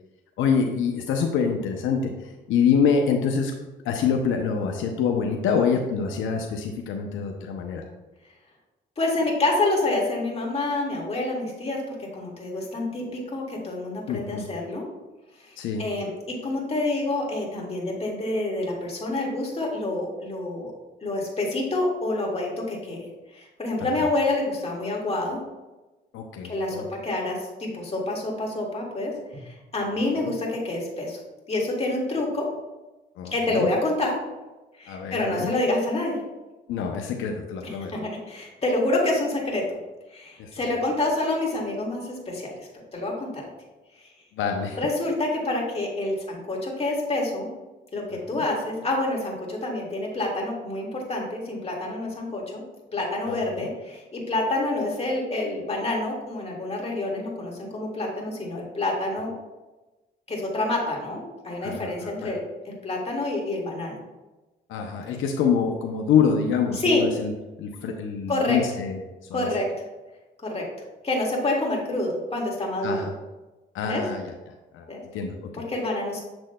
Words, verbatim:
Oye, y está superinteresante. Y dime, entonces, ¿así lo pla lo hacía tu abuelita o ella lo hacía específicamente de otra manera? Pues, en mi casa lo sabía hacer mi mamá, mi abuela, mis tías, porque como te digo, es tan típico que todo el mundo aprende a Ujú. hacerlo. Sí. Em, y como te digo, eh, también depende de de la persona, el gusto, lo lo lo espesito o lo aguadito que quede. Por ejemplo, a mi Ajá. abuela le gustaba muy aguado, que Okey, la sopa okey. quedara s tipo sopa, sopa, sopa, pues. A mí me gusta que quede espeso. Y eso tiene un truco, que te lo voy Okey. a contar, A ver, a pero no se ver. lo digas a nadie. No, es secreto, te lo prometo. Te lo juro que es un secreto. Es Se lo he secreto. contado solo a mis amigos más especiales, pero te lo voy a contar a ti. Vale. Resulta que para que el sancocho quede espeso, lo que tú Ujú. haces ah, bueno, el sancocho también tiene plátano, muy importante, sin plátano no es sancocho, plátano verde, Ajá. y plátano no es el el banano, como en algunas regiones lo conocen como plátano, sino el plátano, que es otra mata, ¿no? Hay una Ajá, diferencia ajá. entre el plátano y y el banano. Ajá, el que es como como duro, digamos, no es Sí, el el fre el correcto, dulce, suavecito. correcto, correcto, que no se puede comer crudo cuando está maduro, Ajá. ¿ves? Ah, ya, ya. Ah, ¿Ves? entiendo, okey. Porque el banano es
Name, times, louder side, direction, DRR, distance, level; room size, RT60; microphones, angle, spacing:
voice 1, 0.4-3.5 3.8-7.8 14.1-14.5 15.6-15.9 23.8-23.9 26.1-26.8 29.9-30.3 33.2-33.7 34.9-35.5 36.7-37.9 40.4-40.7 44.3-44.8 48.1-48.2 53.3-53.7 61.6-62.3 64.7-67.3 67.6-69.0 69.3-69.5 72.8-73.1 73.7-74.3 74.7-74.9 75.1-75.6, left 6 dB, 85° left, 2 dB, 0.6 m, -26 dB
voice 2, 9.0-11.8 12.1-14.9 15.4-15.5 15.8-20.7 21.0-23.1 23.3-25.4 26.5-31.2 31.5-32.5 33.3-34.2 34.8-36.2 37.9-39.6 40.1-43.4 44.0-44.1 44.7-47.5 47.9-52.6 52.9-59.3 60.3-64.0 66.8-67.0 68.3-68.6 69.3-69.7 70.4-70.6 71.0-73.1 73.8-74.0 74.9-75.0 75.5-76.2, left 2 dB, 30° left, -2 dB, 1.9 m, -27 dB
7.4 x 6.1 x 2.2 m, 1.1 s
cardioid pair, 90°, 20 cm